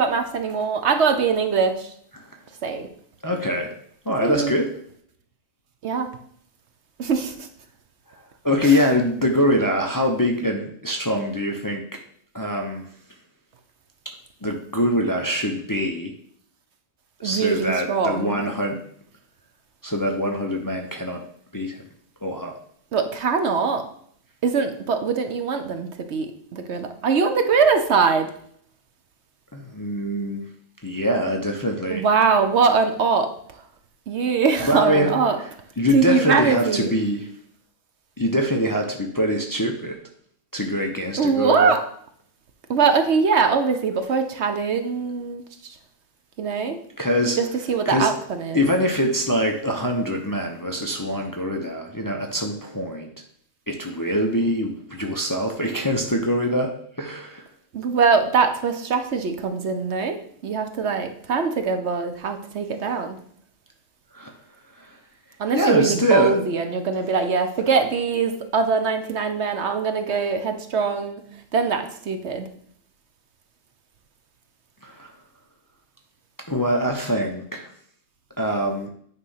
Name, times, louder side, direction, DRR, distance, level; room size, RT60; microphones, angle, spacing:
voice 1, 0.0-1.9 2.6-2.9 4.2-4.5 5.8-6.1 7.0-7.5 8.6-8.7 17.2-18.4 22.9-23.8 24.4-28.3 31.9-33.3 34.1-35.4 35.9-36.9 41.2-41.8 42.7-45.4 46.4-46.8 47.4-48.6 57.7-60.2 60.4-63.2 65.4-72.5, right 5 dB, 60° right, 7 dB, 1.0 m, -22 dB
voice 2, 3.2-3.7 4.1-4.7 8.4-11.8 12.3-12.9 14.4-16.1 17.2-18.8 19.8-21.2 21.5-21.8 22.2-22.5 29.5-30.4 30.8-32.0 34.6-35.1 35.8-37.3 38.2-40.0 40.5-41.7 47.0-47.4 47.9-48.1 48.5-53.1 53.7-57.4 64.1-64.3 64.8-64.9 65.5-66.4 74.8-75.1 76.5-77.7 78.4-78.9, equal, 20° left, 2 dB, 0.7 m, -23 dB
9.1 x 3.3 x 5.6 m, 0.63 s
omnidirectional pair, 1.3 m